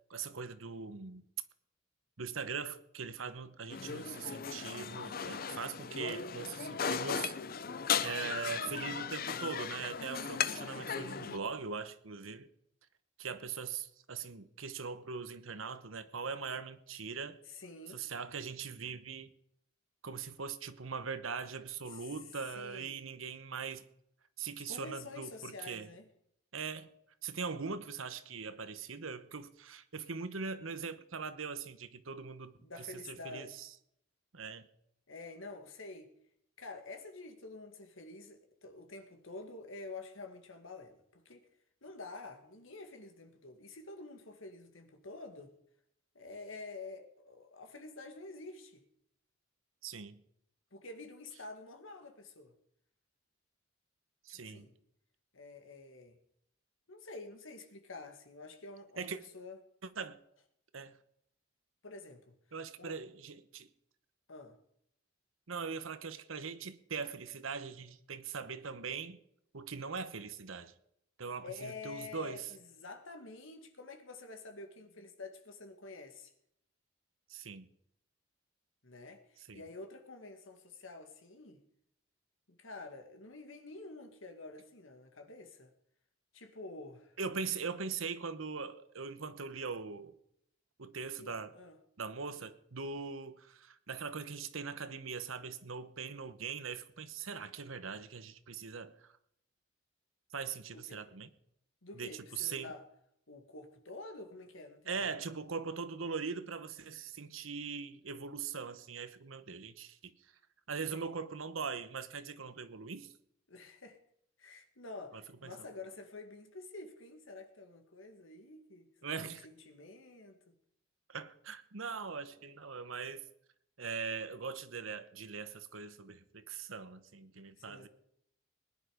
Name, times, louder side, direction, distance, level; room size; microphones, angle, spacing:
voice 1, 0.1-1.3 2.2-7.3 8.0-12.5 13.2-17.4 17.9-19.3 20.0-23.8 24.4-25.9 26.5-26.9 27.2-33.7 34.3-34.7 49.8-50.2 54.2-54.7 59.0-59.2 60.0-60.2 60.7-61.0 62.5-63.7 65.5-69.2 69.5-70.7 71.2-72.5 77.3-77.7 79.5-79.6 87.2-90.2 90.8-91.5 92.0-99.1 100.3-101.3 101.9-102.7 104.9-110.1 110.7-113.1 115.4-115.5 119.0-119.5 121.1-123.2 123.8-127.9, right 5 dB, 85° right, 1.1 m, -41 dB
sound 1, 3.7-11.4, left 7 dB, 45° left, 0.6 m, -37 dB
voice 2, 17.5-18.1 21.9-22.1 22.5-23.0 24.7-26.1 32.6-33.6 35.1-36.1 36.6-41.5 41.8-45.5 46.1-48.8 50.7-52.5 54.3-54.8 55.3-56.2 56.9-59.6 61.8-62.4 62.8-63.0 64.3-64.6 71.4-76.3 78.8-81.6 82.5-85.7 86.3-87.2 91.2-91.8 100.7-101.1 101.8-102.8 103.3-105.1 110.9-111.0 113.5-114.0 114.4-120.6 127.6-127.9, left 3 dB, 80° left, 2.0 m, -48 dB
20.0 x 10.5 x 5.1 m
head